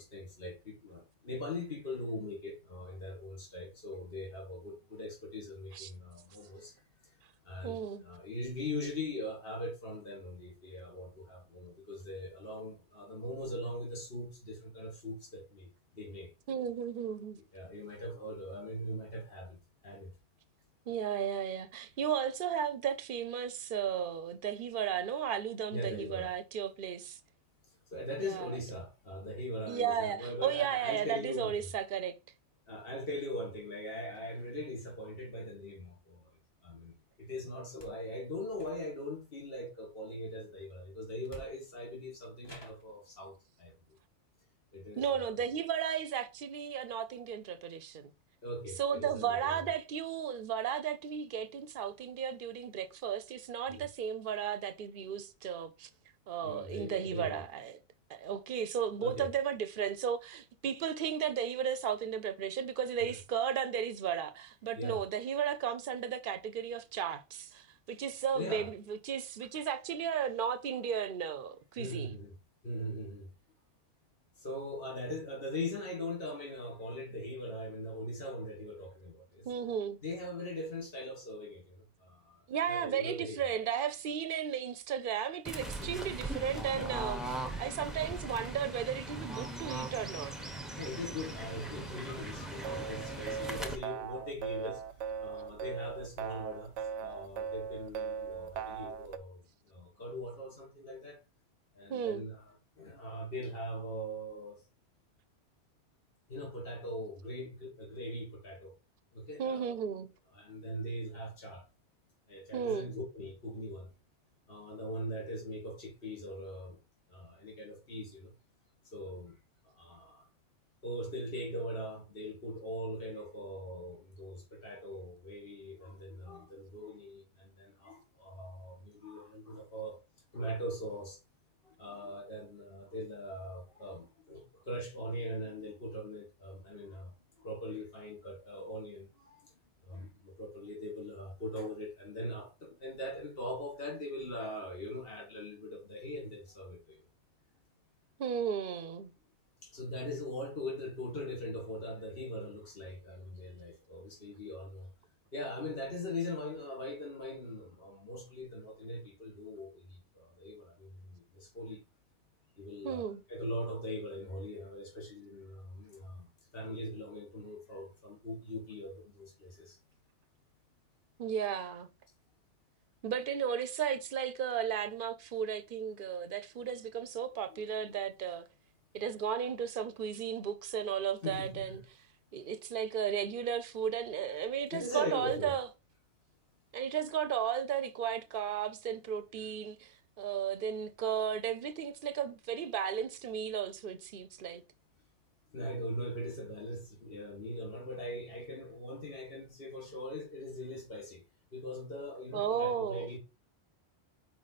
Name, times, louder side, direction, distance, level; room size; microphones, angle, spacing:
voice 1, 0.0-6.7 7.5-15.7 15.9-16.3 17.5-19.6 19.8-20.1 25.7-26.3 27.9-31.7 32.7-36.3 36.6-43.3 43.6-43.7 44.7-45.3 48.4-49.6 53.7-53.8 56.4-57.4 59.0-59.3 63.0-63.2 64.8-65.0 68.3-68.7 71.8-72.3 72.6-73.3 74.4-79.5 80.0-83.4 85.8-86.1 90.8-94.8 95.2-99.4 99.7-101.2 101.7-102.4 102.8-104.6 106.3-108.7 109.1-109.8 110.3-111.6 112.3-113.9 114.5-116.8 117.1-118.3 118.9-119.3 119.8-120.3 120.8-130.0 130.3-131.2 131.6-137.1 137.4-139.4 139.8-147.0 149.6-154.9 155.3-161.8 162.6-163.0 163.3-166.3 166.5-169.8 181.2-181.8 184.7-185.5 195.5-201.2 201.5-203.2, left 1 dB, 55° left, 2.2 m, -41 dB
voice 2, 7.6-8.0 16.5-17.4 20.9-27.2 28.2-28.6 29.7-32.2 45.0-48.1 48.8-55.9 56.3-57.8 58.1-72.1 79.4-80.0 82.5-90.3 101.9-102.3 109.4-110.1 112.5-112.9 148.2-149.1 162.8-163.2 171.2-171.9 173.0-178.4 178.9-181.8 182.3-185.7 186.7-194.6 202.3-203.1, right 8 dB, 55° right, 0.8 m, -34 dB
sound 1, 37.7-38.0 38.5-39.1 40.7-40.8 41.2-41.9 42.4-42.9, equal, 25° left, 1.3 m, -52 dB
Fowl / Bird, 85.5-93.8, right 1 dB, ahead, 0.8 m, -40 dB
sound 2, 92.5-99.2, right 7 dB, 90° right, 0.9 m, -39 dB
5.1 x 4.9 x 4.0 m
omnidirectional pair, 1.1 m